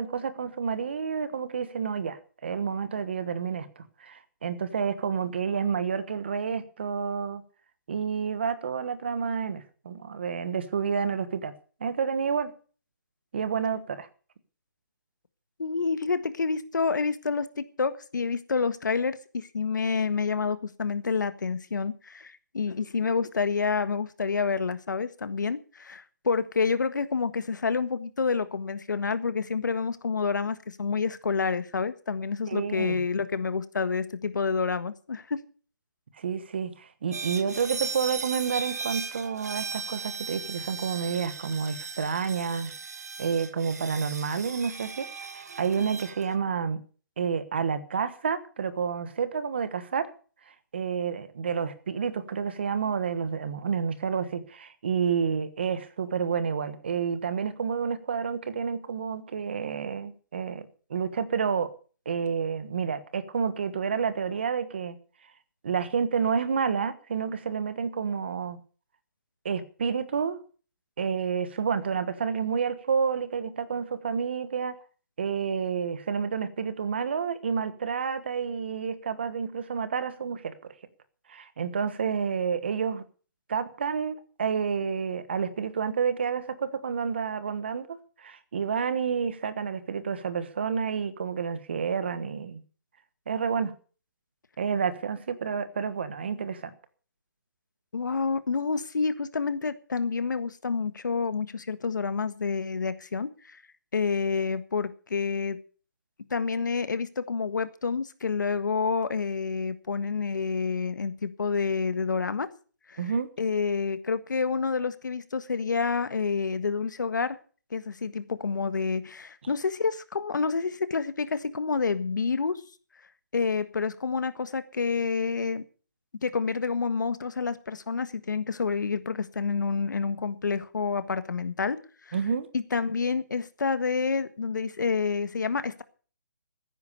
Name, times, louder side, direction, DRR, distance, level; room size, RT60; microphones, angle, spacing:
voice 1, 0.0-7.4 7.9-11.5 11.8-12.5 13.3-14.1 32.5-33.0 36.2-42.7 43.2-45.1 45.3-46.8 47.2-50.1 50.7-61.7 62.0-64.9 65.6-68.6 69.4-70.4 71.0-74.7 75.2-80.5 81.3-83.0 83.5-92.6 93.3-93.7 94.6-96.7 113.0-113.3 132.1-132.5, right 6 dB, 35° right, 13 dB, 1.3 m, -29 dB
voice 2, 15.6-35.4 97.9-103.6 103.9-105.6 106.3-112.5 112.9-113.0 113.4-117.4 117.7-122.6 123.3-125.6 126.2-131.8 132.1-132.2 132.5-135.8, left 5 dB, 70° left, 12 dB, 1.6 m, -28 dB
Horror Harp, 37.1-46.3, right 5 dB, 55° right, 1.5 m, -37 dB
14.0 x 10.0 x 6.7 m, 0.40 s
hypercardioid pair, 180°, 10 cm